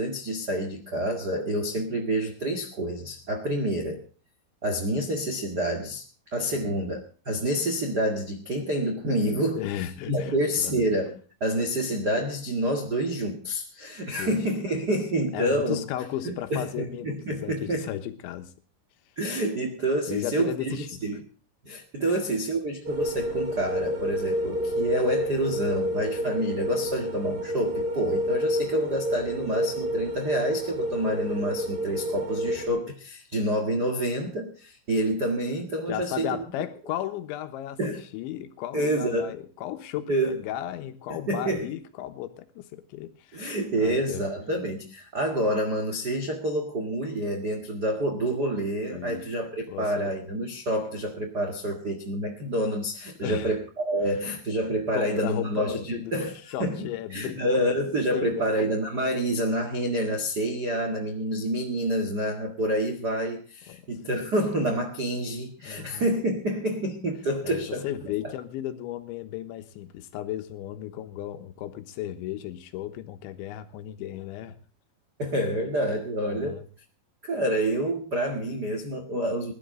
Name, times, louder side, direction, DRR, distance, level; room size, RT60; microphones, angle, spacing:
voice 1, 0.0-4.0 4.6-7.0 7.2-9.6 10.0-15.8 16.2-17.9 19.2-20.8 21.0-21.2 21.6-36.3 37.8-38.0 38.7-39.3 40.1-40.3 41.1-41.7 43.3-56.3 56.6-68.1 75.2-76.6 77.2-79.5, right 1 dB, 80° right, 3 dB, 0.9 m, -28 dB
voice 2, 9.6-10.8 14.0-14.4 15.3-18.5 20.1-20.9 22.1-22.3 35.9-44.2 48.9-49.3 49.7-50.1 53.2-53.5 54.9-56.2 56.5-57.4 58.1-58.7 63.7-63.9 65.6-66.1 67.4-74.6 76.2-76.7, left 12 dB, 90° left, 9 dB, 3.5 m, -35 dB
sound 1, 22.8-32.7, equal, 25° right, 3.7 m, -29 dB
20.5 x 11.5 x 3.8 m, 0.38 s
omnidirectional pair, 5.2 m